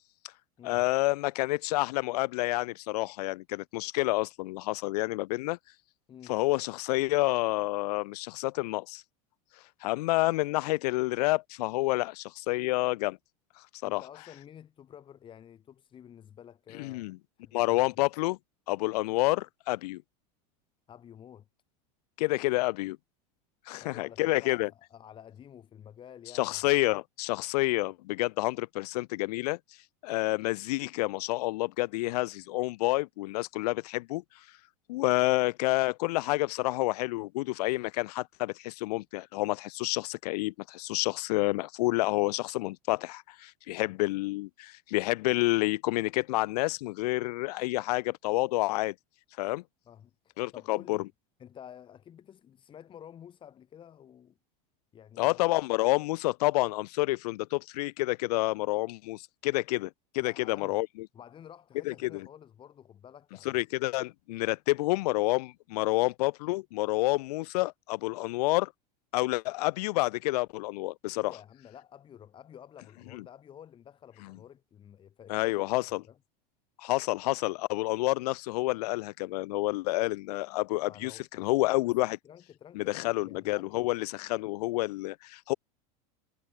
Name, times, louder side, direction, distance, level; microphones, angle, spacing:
voice 1, 0.6-5.6 6.3-9.0 9.8-13.2 13.8-14.0 16.8-17.2 17.5-18.4 18.7-20.0 22.2-23.0 23.7-24.7 26.3-29.6 30.0-34.2 34.9-48.9 49.4-49.6 50.4-51.0 55.2-61.1 61.8-62.1 63.5-68.7 69.1-71.3 73.1-73.2 75.3-76.0 76.8-82.2 82.7-85.5, left 20 dB, 80° left, 0.4 m, -29 dB
voice 2, 6.1-6.4 13.8-17.1 17.4-17.8 20.9-21.5 23.8-26.6 43.8-44.0 49.9-51.1 51.4-54.4 54.9-55.4 60.2-60.8 61.1-63.6 71.2-75.5 76.0-76.2 80.9-82.0 82.2-83.9, left 9 dB, 25° left, 6.4 m, -51 dB
supercardioid pair, 150°, 20 cm